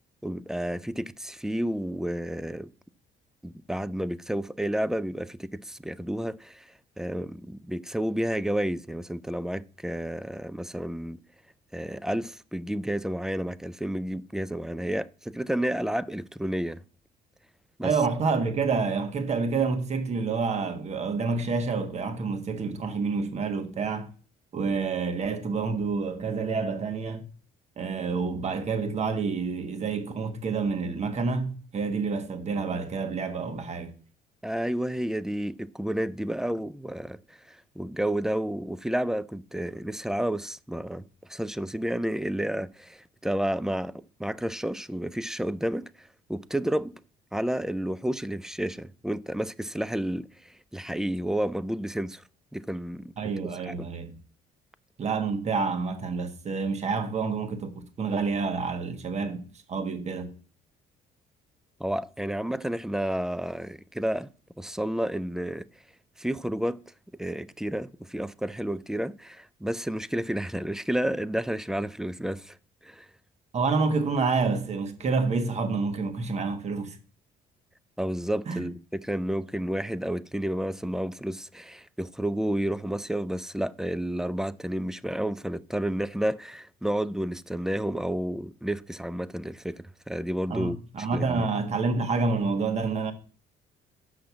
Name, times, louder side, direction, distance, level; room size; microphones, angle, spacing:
voice 1, 0.2-2.7 3.4-11.2 11.7-16.8 17.8-17.9 34.4-47.0 47.3-52.2 52.5-53.3 53.6-53.9 61.8-64.3 64.6-65.7 66.2-66.8 67.2-72.6 72.8-73.1 78.0-91.5, right 1 dB, 5° right, 0.4 m, -31 dB
voice 2, 17.8-24.1 24.5-27.2 27.8-33.9 53.2-54.1 55.0-59.4 59.7-60.3 73.5-77.0 78.5-78.6 90.5-93.1, right 4 dB, 40° right, 1.4 m, -28 dB
6.5 x 5.9 x 6.9 m
cardioid pair, 110°, 17 cm